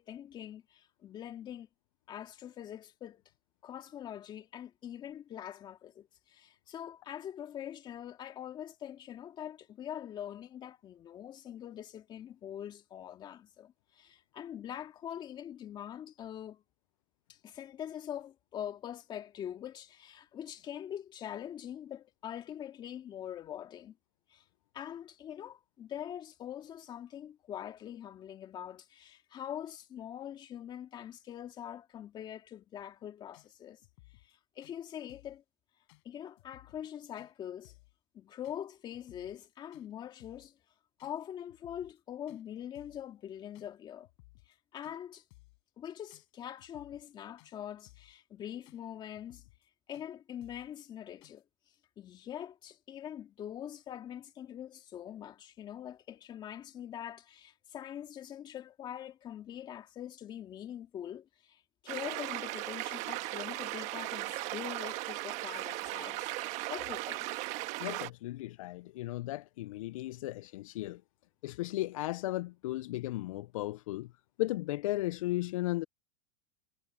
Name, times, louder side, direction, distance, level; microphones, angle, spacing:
voice 1, 0.0-1.7 2.1-3.2 3.6-16.6 17.3-24.0 24.3-24.4 24.7-33.8 34.2-35.4 36.0-37.7 38.1-40.5 41.0-44.1 44.5-45.2 45.8-49.4 49.9-51.4 52.0-66.3 66.7-67.3, left 10 dB, 25° left, 2.1 m, -44 dB
sound 1, 32.8-32.9 33.3-33.5 33.8-34.3 34.6-34.8 35.1-35.4 35.9-36.0 36.4-36.9 37.2-37.3 37.6-37.9 38.4-38.6 38.9-39.4 39.7-39.9 40.2-40.5 41.0-41.2 41.5-42.0 42.3-42.4 42.7-43.1 43.5-43.7 44.0-44.6 44.8-45.0 45.3-45.6 46.1-46.2 46.6-47.1 47.4-47.5 47.9-48.2 48.6-48.8 49.1-49.7 49.9-50.1 50.4-50.7 51.2-51.4, left 24 dB, 60° left, 6.5 m, -60 dB
sound 2, 61.9-68.1, right 19 dB, 40° right, 1.5 m, -37 dB
voice 2, 67.8-71.0 71.4-74.1 74.4-75.8, left 17 dB, 75° left, 0.4 m, -35 dB
supercardioid pair, 145°, 17 cm